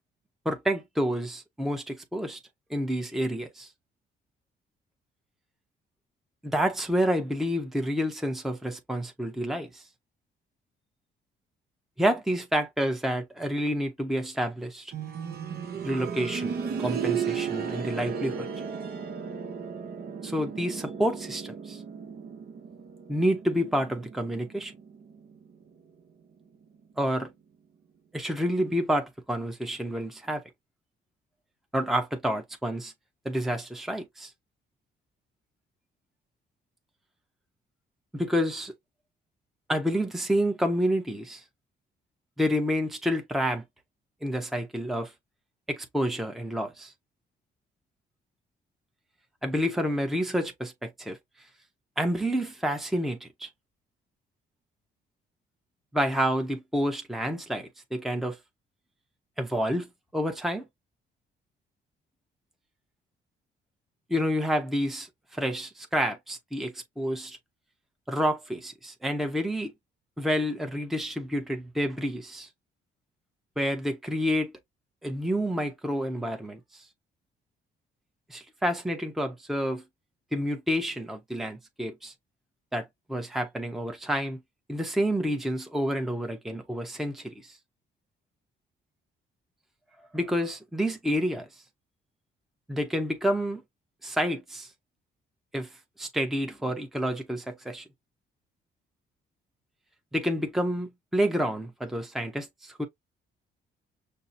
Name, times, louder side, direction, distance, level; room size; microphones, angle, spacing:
voice 1, 0.4-2.4 2.7-3.7 6.4-9.8 12.0-14.9 15.8-18.5 20.2-21.8 23.1-24.7 27.0-27.3 28.1-30.4 31.7-32.9 33.2-34.3 38.1-38.7 39.7-41.4 42.4-43.6 44.2-45.1 45.7-46.9 49.4-51.2 52.0-53.5 55.9-58.4 59.4-59.9 60.1-60.7 64.1-67.4 68.1-69.7 70.2-72.5 73.6-74.5 75.0-76.9 78.3-79.8 80.3-82.1 82.7-84.4 84.7-87.6 90.1-91.5 92.7-93.6 94.0-94.7 95.5-95.7 96.0-97.8 100.1-102.9, equal, ahead, 0.8 m, -29 dB
sound 1, 14.9-25.7 26.0-26.1 27.0-27.1, right 6 dB, 50° right, 0.8 m, -35 dB
5.5 x 2.0 x 2.6 m
cardioid pair, 90°, 20 cm